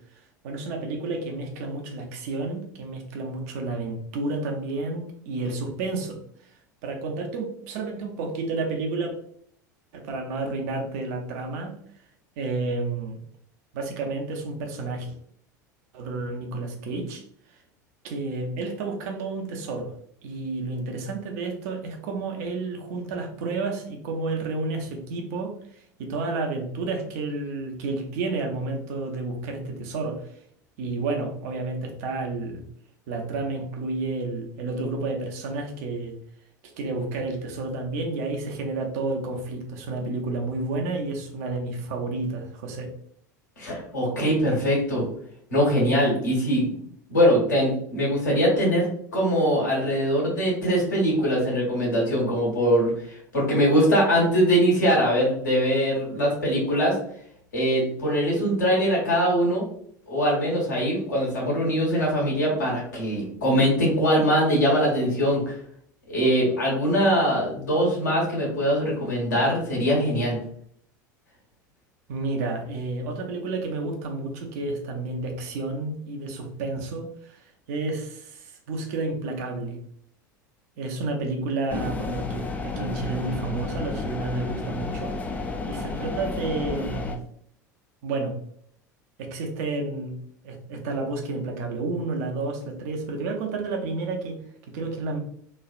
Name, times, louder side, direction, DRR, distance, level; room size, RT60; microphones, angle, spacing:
voice 1, 0.4-6.2 6.8-9.1 9.9-11.7 12.4-13.2 13.7-15.1 15.9-17.2 18.0-19.9 20.2-25.5 26.0-30.2 30.8-32.6 33.1-36.1 36.8-42.9 72.1-77.4 77.7-79.8 80.8-85.2 85.7-87.2 88.0-88.4 89.2-90.1 90.4-94.4 94.7-95.2, right 3 dB, 55° right, 2 dB, 0.6 m, -30 dB
voice 2, 43.6-45.1 45.5-46.7 47.1-57.0 57.5-59.6 60.1-65.5 66.1-70.4, equal, 70° left, -4 dB, 1.4 m, -22 dB
sound 1, 81.7-87.2, left 3 dB, 15° left, 0.3 m, -32 dB
3.1 x 2.3 x 2.4 m, 0.65 s
figure-of-eight pair, 75°, 10 cm